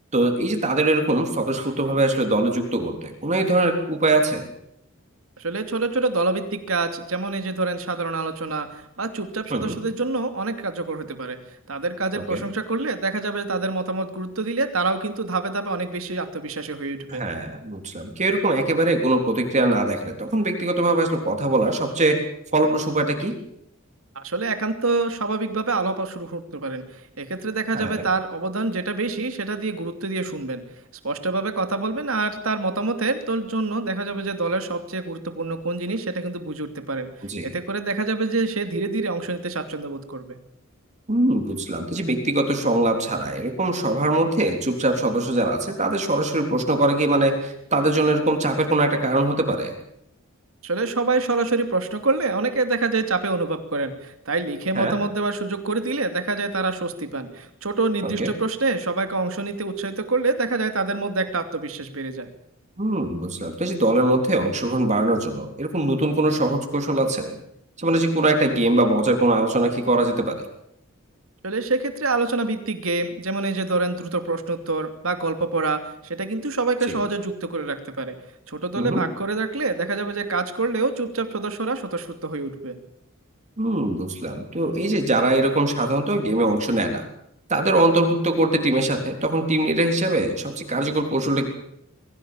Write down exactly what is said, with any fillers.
তো এই যে তাদের এরকম স্বতঃস্ফূর্তভাবে আসলে দলে যুক্ত করতে কোনো এই ধরনের উপায় আছে? আসলে ছোট ছোট দলভিত্তিক কাজ যেমন এই যে ধরেন সাধারণ আলোচনা বা চুপচাপ হুম, হুম। সদস্যদের জন্য অনেক কার্যকর হতে পারে। তাদের কাজের ওকে। প্রশংসা করলে দেখা যাবে তাদের মতামত গুরুত্ব দিলে তারাও কিন্তু ধাপে ধাপে অনেক বেশি আত্মবিশ্বাসী হয়ে উঠবে। হ্যাঁ, বুঝলাম। কেউ এরকম একেবারে কোনো প্রতিক্রিয়া না দেখালে তখন ব্যক্তিগতভাবে আসলে কথা বলার সবচেয়ে ফলপ্রসূ উপায়টা কি? আসলে একান্ত স্বাভাবিকভাবে আলাপ শুরু করতে পারেন। এক্ষেত্রে দেখা যাবে হ্যাঁ। তার অবদান যেটা বেশি সেটা দিয়ে গুরুত্ব দিয়ে শুনবেন, স্পষ্টভাবে কথা বলবেন আর তার মতামতের তোর জন্য দেখা যাবে যে দলের সবচেয়ে গুরুত্বপূর্ণ কোন জিনিস সেটা কিন্তু বুঝে উঠতে পারেন। জি। এতে করে দেখা যাবে যে সে ধীরে ধীরে অংশ নিতে স্বাচ্ছন্দ্য বোধ করবে। হুম, বুঝলাম। তো যে ব্যক্তিগত সংলাপ ছাড়া এরকম সভার মধ্যে চুপচাপ সদস্য যারা আছে তাদের সরাসরি প্রশ্ন করা কি মানে তাদের জন্য এরকম চাপের কোনো একটা কারণ হতে পারে? আসলে সবাই সরাসরি প্রশ্ন করলে অনেকে দেখা যায় চাপে অনুভব করেন। তাই লিখে হ্যাঁ। মতামত দেওয়ার সুযোগ করে দিলে দেখা যায় তারা স্বস্তি পান। ছোট ওকে। নির্দিষ্ট প্রশ্নে সবাইকে অংশ নিতে উৎসাহিত করলে দেখা যায় তাদের মধ্যে একটা আত্মবিশ্বাস বেড়ে যায়। হুম, বুঝলাম। তো এই যে দলের মধ্যে অংশগ্রহণ বাড়ানোর জন্য এরকম নতুন কোনো সহজ কৌশল আছে? যেমন এই যে কোনো একটা গেম বা মজার কোনো আলোচনা কি করা যেতে পারে? আসলে সেক্ষেত্রে আলোচনা ভিত্তিক গেম যেমন এই যে ধরেন দ্রুত প্রশ্নোত্তর বা গল্প পড়া সেটা কিন্তু সবাইকে জি। সহজে যুক্ত করে রাখতে পারে। ছোট হুম, দলে হুম। ভাগ করে রাখলে দেখা যাবে যে কাজ করলেও চুপচাপ সদস্যরা স্বতঃস্ফূর্ত হয়ে উঠবে। হুম, বুঝলাম। তো এই যে যারা এরকম সাধারণত গেমে অংশ নেয় না, তাদের অন্তর্ভুক্ত করতে টিমের সাথে তখন টিম লিডার হিসাবে সবচেয়ে কার্যকর কৌশলটা কি?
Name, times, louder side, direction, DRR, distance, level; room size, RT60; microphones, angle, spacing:
voice 1, 0.1-4.5 9.5-9.8 12.3-12.4 17.1-22.2 22.5-23.3 27.7-28.0 37.3-37.5 41.1-49.7 54.8-55.0 58.0-58.3 62.8-67.4 67.8-70.4 76.9-77.0 78.8-79.0 83.6-87.0 87.5-91.4, right 2 dB, 35° right, 4 dB, 3.7 m, -22 dB
voice 2, 5.4-8.7 9.0-11.4 11.7-17.2 24.1-26.8 27.2-30.6 31.0-37.1 37.4-40.4 50.6-62.3 71.4-78.2 78.5-82.8, right 3 dB, 75° right, 8 dB, 2.8 m, -26 dB
23.0 x 16.5 x 8.9 m, 0.76 s
head